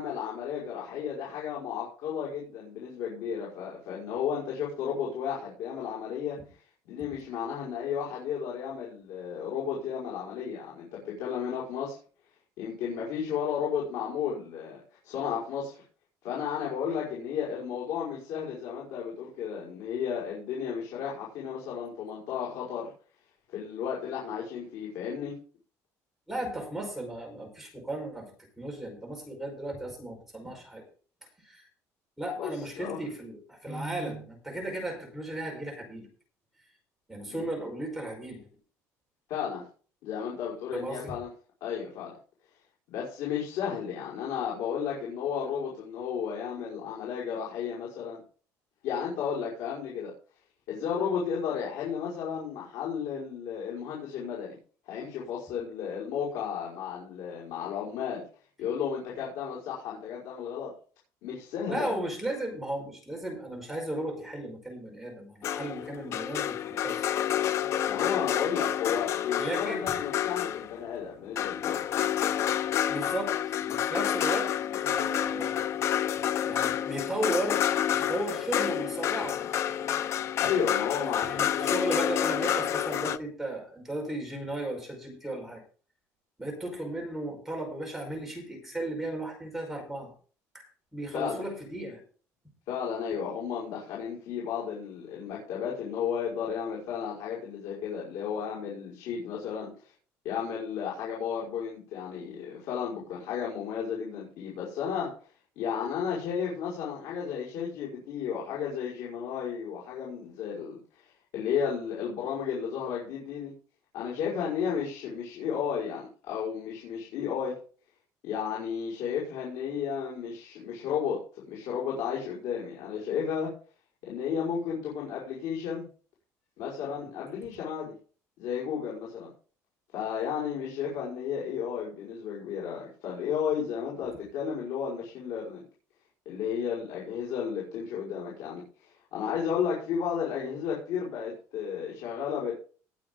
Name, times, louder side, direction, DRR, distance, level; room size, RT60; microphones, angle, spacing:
voice 1, 0.0-6.4 6.9-12.0 12.6-15.8 16.2-22.9 23.5-25.3 32.4-33.0 37.3-37.4 39.3-39.7 40.0-41.3 41.6-42.2 42.9-48.2 48.8-50.1 50.7-54.6 54.9-58.3 58.6-60.7 61.2-61.9 67.9-71.8 80.4-81.7 91.1-91.4 92.7-99.9 100.2-105.2 105.6-113.5 113.9-117.6 118.2-123.5 124.0-125.9 126.6-127.9 128.4-129.3 129.9-135.6 136.3-142.5, left 7 dB, 75° left, -5 dB, 5.6 m, -33 dB
voice 2, 26.3-30.8 31.4-31.6 32.2-36.1 37.1-38.5 40.7-41.1 61.7-67.0 69.4-69.9 72.9-75.6 76.5-77.6 77.9-79.4 81.0-85.6 86.4-90.1 90.5-90.7 90.9-92.0, right 1 dB, 5° right, 0 dB, 5.0 m, -35 dB
sound 1, 65.4-70.8 71.3-83.2, left 10 dB, 45° left, 0.6 m, -29 dB
19.5 x 7.7 x 3.9 m, 0.41 s
cardioid pair, 160°, 7 cm